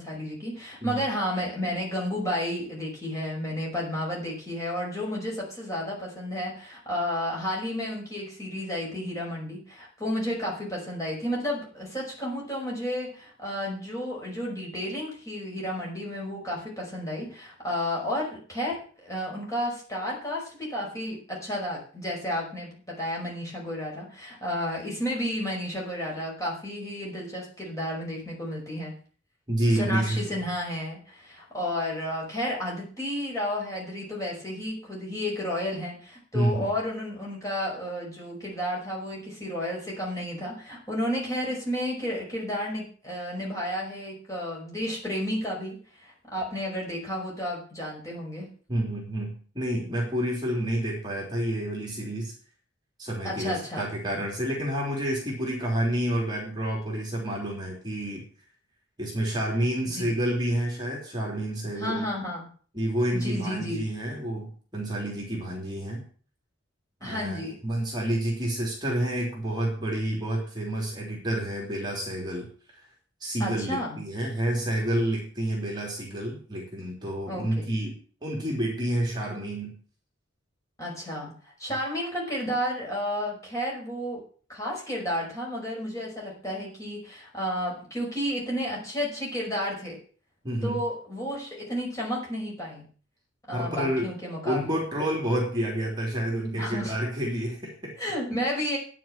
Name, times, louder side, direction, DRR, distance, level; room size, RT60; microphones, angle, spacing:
voice 1, 0.0-28.9 29.7-48.5 53.2-53.9 59.9-60.2 61.8-62.5 63.1-63.8 67.0-67.6 73.4-74.0 77.3-77.7 80.8-81.3 81.6-84.2 84.5-90.0 90.6-92.9 93.5-94.8 96.6-96.9 98.0-98.8, equal, 15° left, -3 dB, 5.6 m, -32 dB
voice 2, 29.5-30.2 36.3-36.7 48.7-52.3 53.0-58.2 59.0-62.1 62.7-66.0 67.0-72.5 73.2-78.0 78.2-79.8 90.4-90.8 93.5-94.1 94.4-97.9, right 1 dB, 20° right, -2 dB, 3.5 m, -29 dB
9.6 x 7.7 x 8.8 m, 0.44 s
head